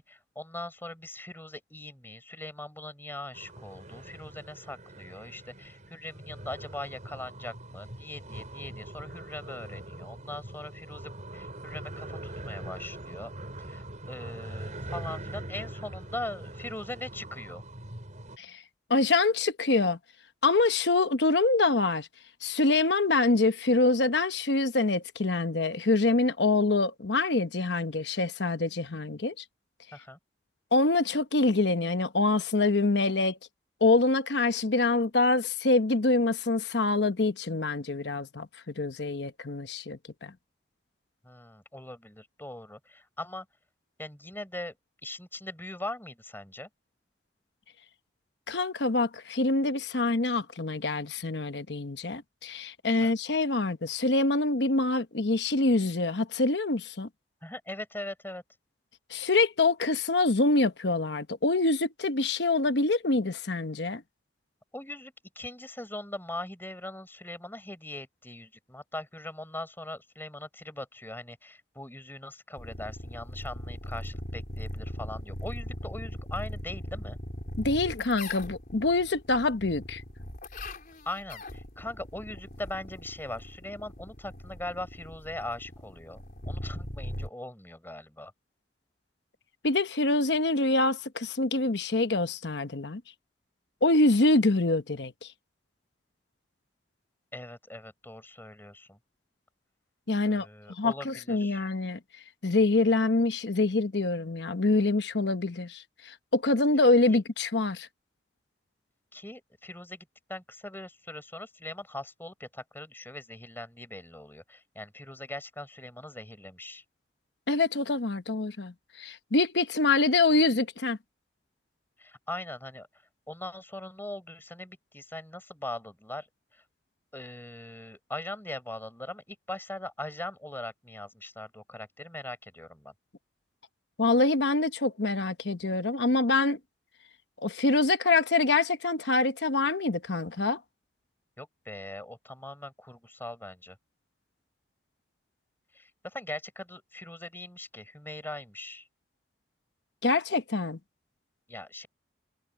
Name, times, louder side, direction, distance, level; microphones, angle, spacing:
voice 1, 0.0-13.3 13.6-17.6 29.9-30.2 41.2-43.5 44.0-44.8 45.0-46.7 53.0-53.1 57.4-58.4 64.7-77.2 81.1-86.2 86.5-88.3 97.3-99.0 100.2-101.7 107.1-107.2 109.1-116.8 122.0-122.9 123.3-126.6 127.1-132.9 141.4-143.8 145.7-148.9 151.5-151.9, left 1 dB, 10° left, 6.0 m, -41 dB
sound 1, 3.3-18.4, right 1 dB, 45° right, 6.6 m, -42 dB
voice 2, 18.9-20.0 20.4-22.1 22.4-29.3 30.7-33.4 33.8-40.3 48.5-57.1 59.1-64.0 77.6-80.0 89.6-93.0 93.8-95.1 100.1-102.0 102.4-107.9 117.5-121.0 134.0-136.6 137.4-140.6 150.0-150.8, left 3 dB, 70° left, 1.0 m, -25 dB
sound 2, 72.6-87.3, left 1 dB, 50° left, 4.0 m, -40 dB
head